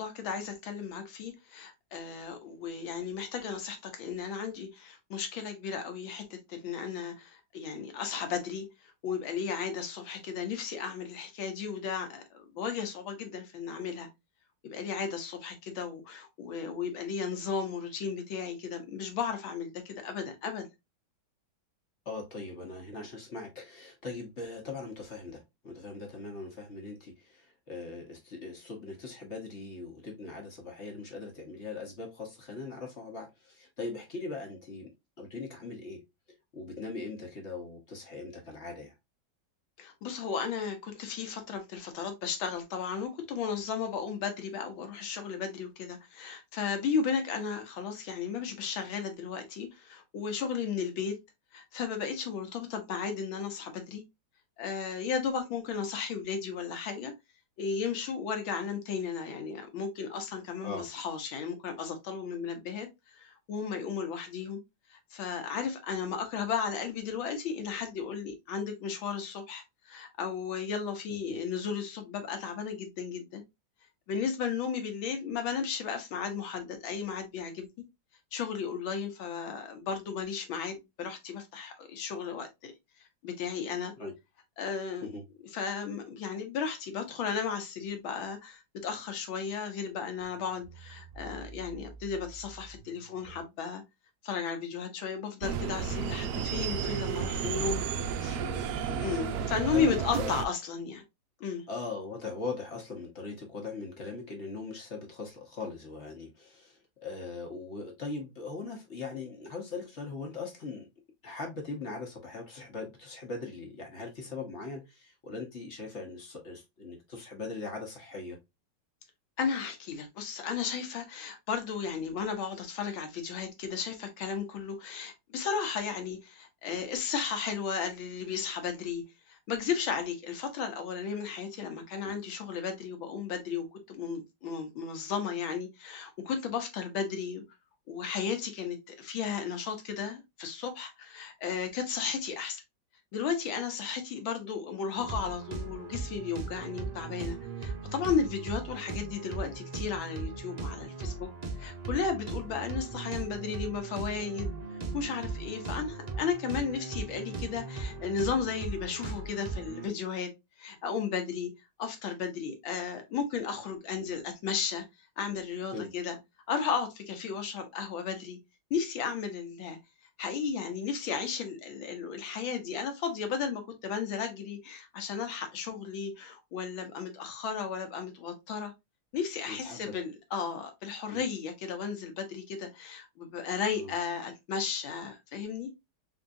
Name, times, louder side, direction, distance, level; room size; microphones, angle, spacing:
voice 1, 0.0-8.7 9.0-14.1 14.6-20.7 39.8-51.2 51.5-54.0 54.6-57.1 57.6-62.9 63.2-64.6 64.9-73.4 74.1-77.7 78.3-82.7 83.2-83.9 84.6-85.1 85.5-93.8 94.2-97.8 99.0-101.0 101.4-101.6 119.4-137.4 137.9-142.6 143.1-151.3 151.6-154.5 154.9-160.3 160.6-161.5 161.8-164.8 165.2-166.2 166.5-168.4 168.7-169.8 170.2-178.7 179.1-185.7, left 6 dB, 75° left, 1.7 m, -34 dB
voice 2, 22.1-34.9 35.2-36.0 36.5-38.9 60.6-60.9 71.1-71.4 84.0-84.1 85.0-85.3 98.2-100.3 101.7-110.9 111.2-118.4 132.0-132.2 165.7-165.9 179.5-179.9 181.1-181.2 183.8-183.9, left 3 dB, 45° left, 1.0 m, -40 dB
sound 1, 89.9-90.0 90.2-93.4, right 4 dB, 20° right, 0.9 m, -50 dB
sound 2, 95.4-100.5, right 7 dB, 85° right, 0.8 m, -32 dB
sound 3, 145.0-159.9, right 4 dB, 65° right, 0.4 m, -38 dB
3.8 x 3.6 x 2.5 m
omnidirectional pair, 2.2 m